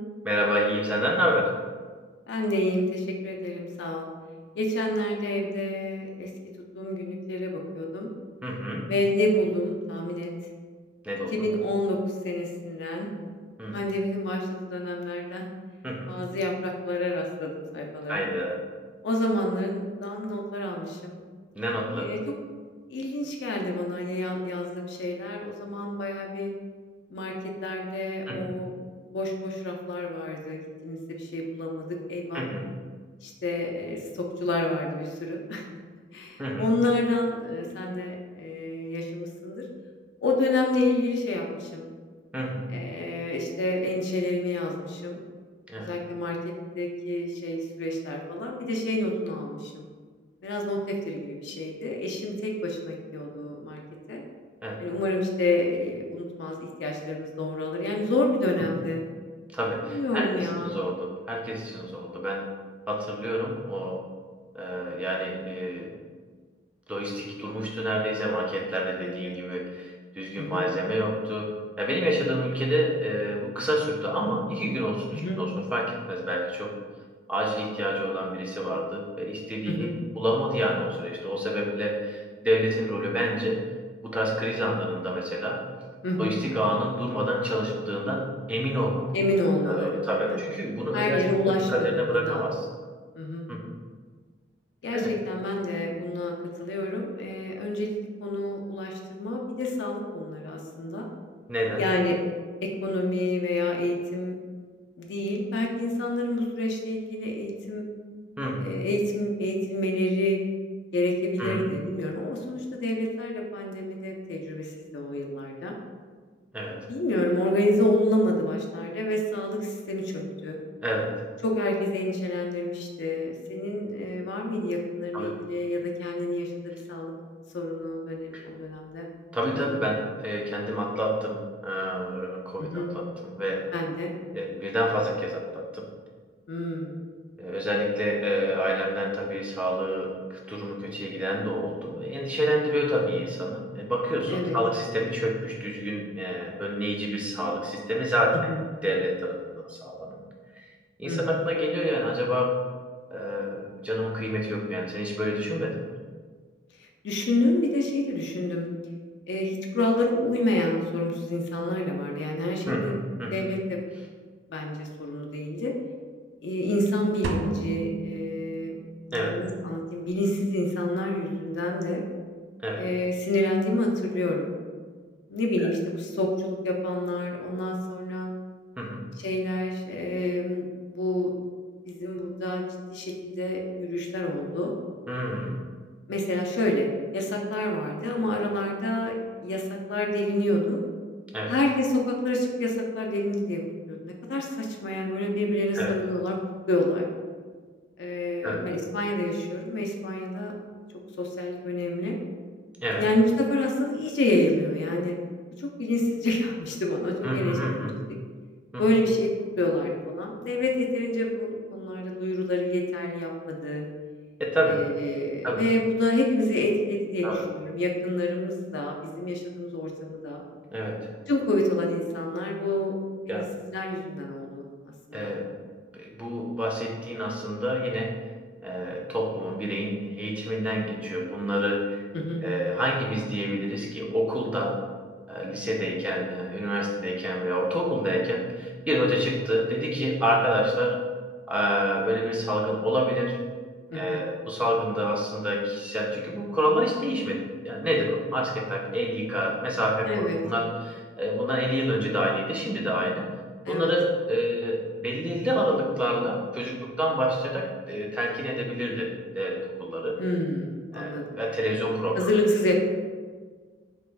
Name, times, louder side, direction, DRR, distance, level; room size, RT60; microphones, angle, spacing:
voice 1, 0.2-1.5 8.4-8.9 11.0-11.5 13.6-13.8 15.8-16.1 18.1-18.6 21.6-22.1 28.3-28.5 32.3-32.7 36.4-36.7 42.3-42.7 45.7-45.9 54.6-54.8 58.6-58.8 59.5-62.4 62.9-64.0 64.5-66.0 66.9-76.8 77.3-79.9 80.2-83.7 84.0-85.6 86.2-89.0 89.6-92.7 93.5-93.7 94.9-95.1 101.5-101.8 108.4-108.7 111.4-111.8 116.5-116.8 120.8-121.1 125.1-125.4 128.3-128.4 129.3-133.6 134.3-135.9 137.4-148.5 148.8-150.2 151.0-152.5 153.1-155.8 162.7-163.4 169.1-169.4 172.6-172.8 175.6-175.7 178.8-179.0 185.1-185.6 191.3-191.6 195.7-196.0 198.4-198.7 202.8-203.1 207.2-208.0 208.7-208.8 214.4-214.8 215.4-215.6 217.2-217.5 220.7-221.1 223.3-223.5 225.1-225.5 225.9-228.1 228.6-232.0 232.4-234.8 235.3-241.0 241.5-243.4 243.9-253.3 253.7-260.2 260.9-262.3, equal, 5° right, -1 dB, 0.3 m, -28 dB
voice 2, 2.3-4.1 4.6-6.3 6.7-8.1 8.9-10.3 11.3-12.0 12.2-13.1 13.7-15.4 16.1-18.3 19.0-21.2 21.9-22.2 22.9-26.5 27.1-27.3 27.6-28.7 29.1-32.4 33.2-35.7 36.1-39.6 40.2-41.9 42.7-45.2 45.8-46.4 46.7-49.9 50.4-53.8 54.1-54.2 54.8-59.0 59.9-60.8 69.0-69.4 70.4-70.7 75.1-75.4 79.7-79.9 86.0-86.4 89.1-90.4 90.9-92.4 93.1-93.5 94.8-97.9 98.2-101.1 101.8-102.2 102.6-104.4 105.0-107.8 108.6-110.4 110.9-115.8 116.8-120.6 121.4-127.1 127.5-129.1 129.5-129.8 132.6-132.9 133.7-134.1 136.5-136.9 144.3-144.6 148.5-148.6 151.0-151.4 157.0-158.7 159.3-163.0 163.3-163.8 164.5-165.7 166.4-168.7 169.1-172.0 172.8-174.5 175.3-178.3 179.2-181.3 181.9-184.7 186.1-186.9 187.1-189.1 189.4-190.8 191.5-193.6 193.9-196.4 196.7-197.1 198.0-200.5 201.2-202.2 203.0-205.2 205.6-207.9 208.8-209.3 209.6-213.9 214.6-220.4 221.3-222.9 223.2-223.4 223.7-224.7 225.1-225.3 232.1-232.4 243.9-244.2 250.1-250.4 253.7-253.9 260.2-261.3 262.2-262.8, left 1 dB, 70° left, 1 dB, 0.4 m, -28 dB
sound 1, 167.2-169.0, right 3 dB, 85° right, 0.3 m, -33 dB
2.9 x 2.3 x 3.3 m, 1.5 s
head